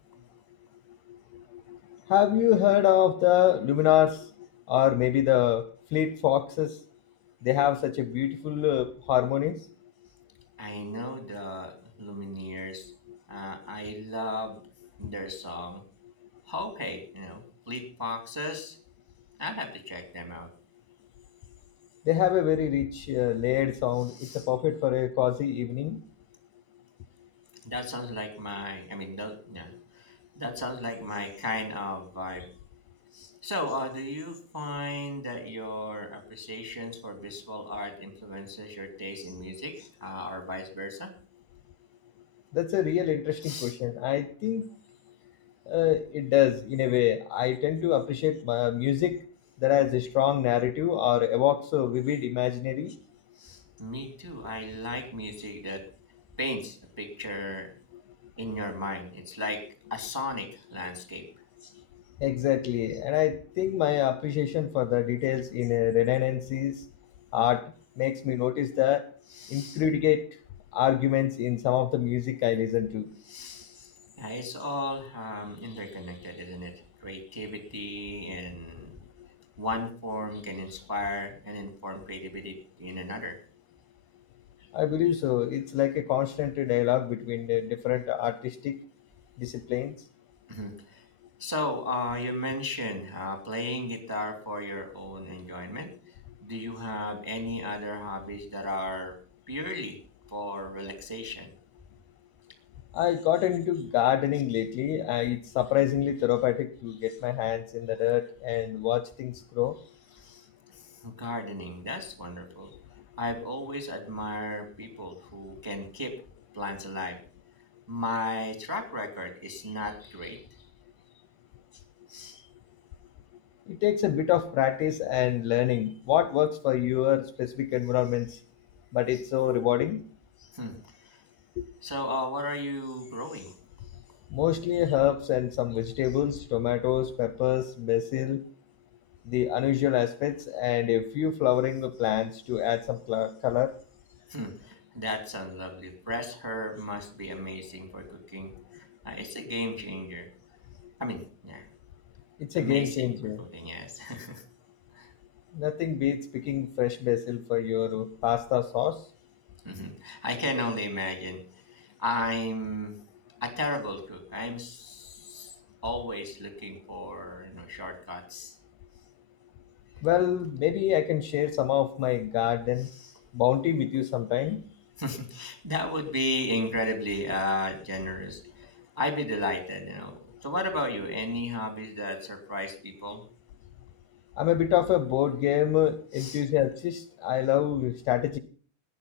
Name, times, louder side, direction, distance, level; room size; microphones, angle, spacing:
voice 1, 1.1-4.3 4.7-5.7 5.9-6.7 7.4-9.6 13.1-13.2 22.1-26.0 29.7-29.8 42.5-44.6 45.7-49.2 49.6-52.9 62.2-66.8 67.3-67.6 68.0-69.0 69.5-70.2 70.7-73.1 84.7-88.8 89.4-89.9 102.9-109.8 123.7-128.4 128.9-130.0 131.6-131.7 134.3-138.4 139.3-143.7 152.5-153.4 155.5-159.0 170.0-172.9 173.3-174.6 184.4-188.4, left 13 dB, 75° left, 2.5 m, -26 dB
voice 2, 10.6-12.9 13.3-14.6 15.0-15.8 16.5-18.8 19.4-20.5 24.0-24.5 27.6-32.5 33.1-41.1 43.4-43.8 53.3-55.8 56.4-57.7 58.4-59.6 59.9-61.2 61.6-61.7 69.3-69.8 73.2-76.7 77.0-78.9 79.6-83.3 90.5-91.0 91.4-96.1 96.4-99.1 99.5-99.9 100.3-101.5 110.1-110.5 110.7-112.7 113.2-116.1 116.5-117.2 117.9-120.7 121.7-121.8 122.1-122.5 129.1-129.2 130.4-131.2 131.8-133.5 136.0-136.1 144.3-150.3 151.0-151.6 152.5-153.1 153.4-154.4 154.9-155.1 159.6-161.4 161.7-163.0 163.4-165.5 165.8-168.6 172.8-173.1 175.0-183.2 186.1-186.4, left 2 dB, 10° right, 1.4 m, -35 dB
17.5 x 11.0 x 5.7 m
omnidirectional pair, 5.1 m